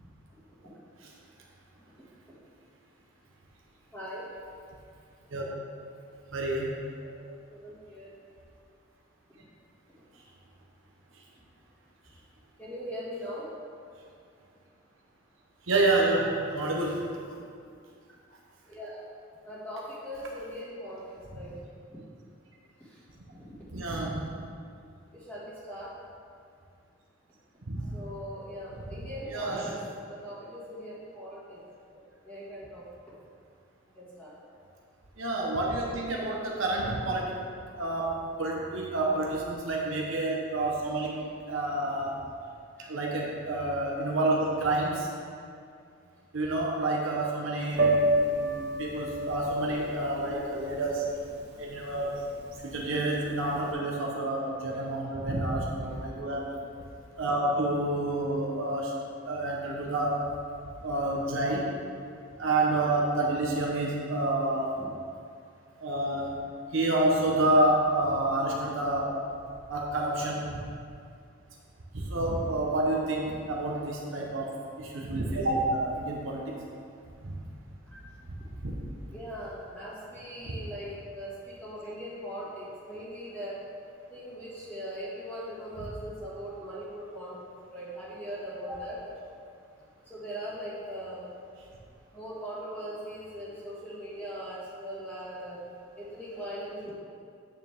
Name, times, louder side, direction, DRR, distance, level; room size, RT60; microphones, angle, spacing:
voice 1, 3.9-4.3 7.0-8.3 12.6-13.5 18.7-19.0 19.4-21.1 21.3-21.5 23.4-23.5 25.1-25.9 27.9-31.6 32.2-32.8 34.0-34.3 42.8-42.9 55.8-55.9 64.8-64.9 73.9-74.2 77.9-78.0 79.1-83.6 84.1-87.4 87.7-89.1 90.1-91.3 92.1-95.6 96.0-96.9, equal, 10° left, -10 dB, 2.0 m, -40 dB
voice 2, 6.3-6.7 15.7-17.1 23.7-24.3 27.7-27.9 29.3-29.7 35.2-37.4 37.8-41.1 41.5-42.2 42.9-45.1 46.3-51.0 51.6-52.2 52.6-56.6 57.2-58.9 59.2-60.2 60.8-61.7 62.4-64.7 65.8-66.4 66.7-69.1 69.7-70.4 71.9-76.5 77.2-77.3 78.6-78.7 80.5-80.6, right 2 dB, 75° right, -2 dB, 1.0 m, -29 dB
Piano, 47.7-53.7, right 1 dB, 55° right, 1.0 m, -30 dB
8.8 x 6.7 x 3.6 m, 2.3 s
head